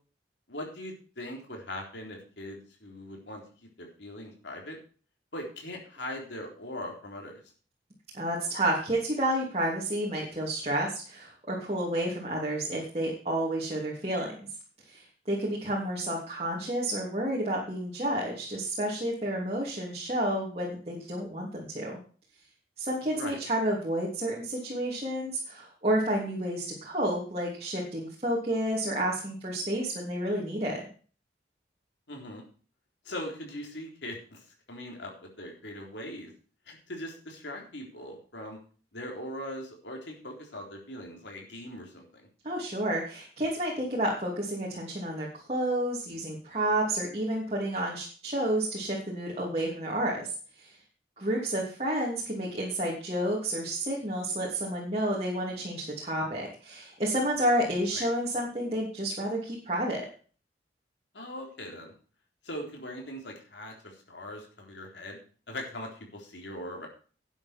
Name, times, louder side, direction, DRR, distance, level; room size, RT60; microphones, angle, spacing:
voice 1, 0.5-3.4 3.8-4.8 5.3-7.4 23.1-23.4 32.1-32.4 33.0-36.3 36.7-38.6 38.9-42.3 57.9-58.1 61.1-61.9 62.4-63.7 64.1-65.2 65.5-66.9, left 1 dB, 80° left, 1 dB, 3.8 m, -40 dB
voice 2, 8.1-14.3 14.9-22.0 22.8-30.8 42.4-50.3 50.6-50.7 51.2-60.1, right 1 dB, 35° right, -4 dB, 2.9 m, -30 dB
12.0 x 9.0 x 4.5 m, 0.39 s
head